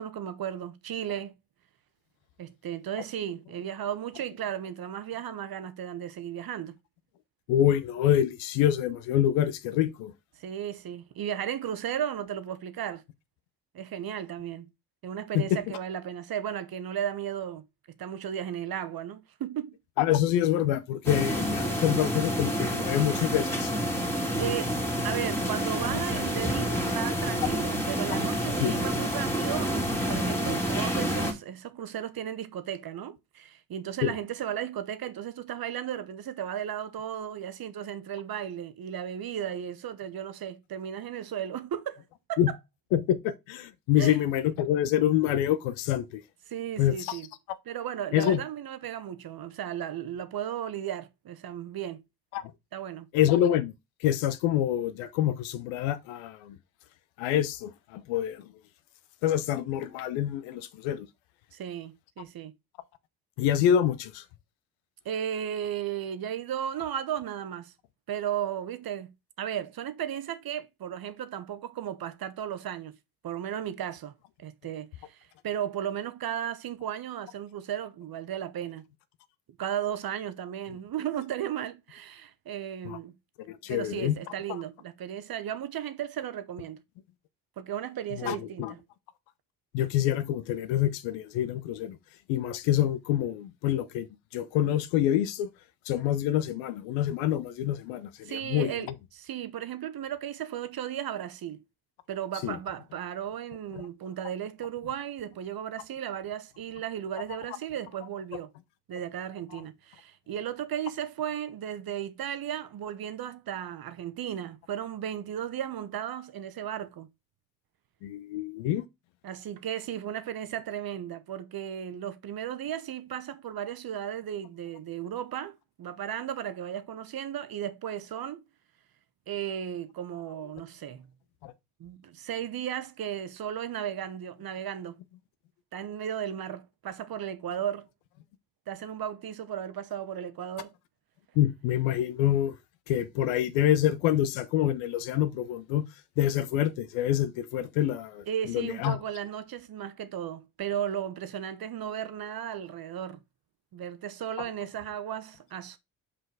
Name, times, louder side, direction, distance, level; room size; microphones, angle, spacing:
voice 1, 0.0-1.3 2.4-6.7 10.4-13.0 13.7-14.7 15.0-17.6 18.0-19.7 24.3-42.0 42.3-42.6 44.0-44.2 46.5-47.3 47.6-52.0 52.7-53.1 61.5-62.5 65.0-67.7 68.1-69.1 69.4-73.0 73.2-74.1 74.4-75.2 75.4-78.8 79.6-83.1 83.7-86.8 87.6-88.8 98.2-101.6 102.1-108.5 108.9-117.1 119.2-128.4 129.3-131.1 131.8-135.0 135.7-137.9 138.7-140.7 148.3-153.2 153.7-155.8, right 10 dB, 50° right, 1.1 m, -35 dB
voice 2, 7.5-10.1 15.3-15.4 20.0-23.7 28.6-28.7 34.0-34.1 42.4-42.5 42.9-46.0 46.8-46.9 48.1-48.4 52.3-52.4 53.1-53.7 54.0-56.5 57.2-58.4 59.2-61.1 63.4-64.2 82.9-83.0 83.6-84.2 88.2-88.7 89.7-92.0 92.3-94.1 94.3-95.5 95.9-98.7 102.4-102.5 118.0-118.8 131.4-131.5 141.4-142.5 142.9-145.8 146.2-149.0, left 11 dB, 75° left, 0.9 m, -26 dB
sound 1, 21.1-31.3, equal, 5° left, 2.4 m, -29 dB
5.7 x 5.0 x 4.8 m
hypercardioid pair, 55°, 47 cm